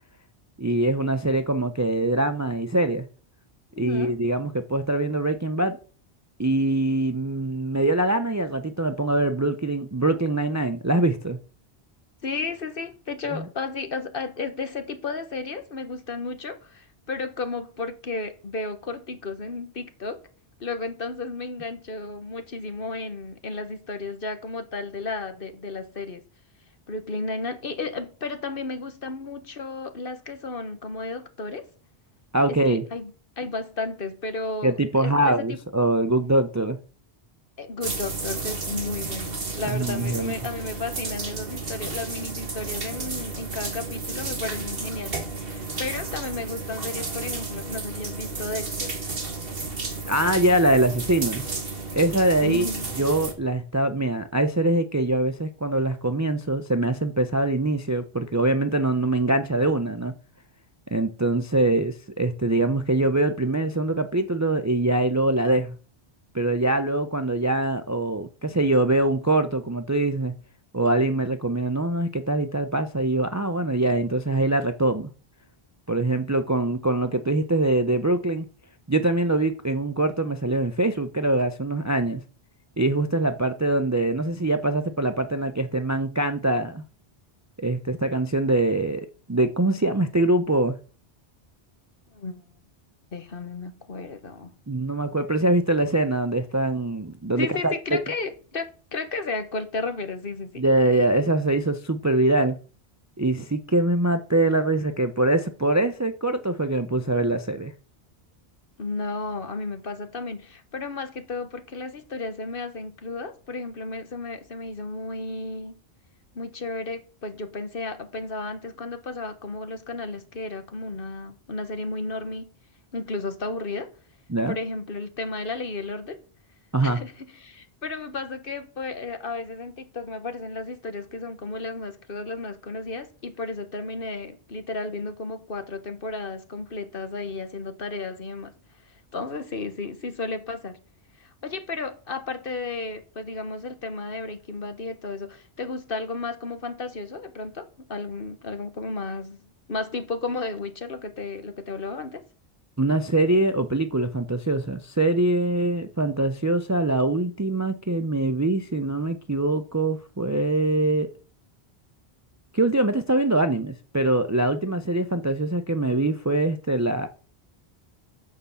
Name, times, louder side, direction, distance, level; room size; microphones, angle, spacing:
voice 1, 0.6-3.1 3.8-5.8 6.4-11.4 13.3-13.4 32.3-32.8 34.6-36.8 39.7-40.3 50.1-51.4 51.9-52.7 53.0-60.1 60.9-65.7 66.3-70.3 70.7-75.1 75.9-78.4 78.9-82.2 82.8-86.8 87.6-90.8 94.7-97.7 100.6-102.6 103.2-107.7 124.3-124.6 126.7-127.0 152.8-161.1 162.5-167.1, right 2 dB, 20° right, 0.6 m, -23 dB
voice 2, 3.7-4.1 12.2-20.2 20.6-26.2 26.9-31.7 32.7-33.1 33.4-35.6 37.6-49.0 52.4-52.9 92.1-92.4 93.1-94.5 97.4-100.6 108.8-115.7 116.3-122.5 122.9-123.9 124.5-126.2 126.8-138.5 138.9-140.8 141.2-152.2, left 3 dB, 60° left, 1.5 m, -33 dB
sound 1, 37.8-53.3, right 3 dB, 65° right, 2.0 m, -32 dB
9.0 x 6.8 x 7.1 m
omnidirectional pair, 1.1 m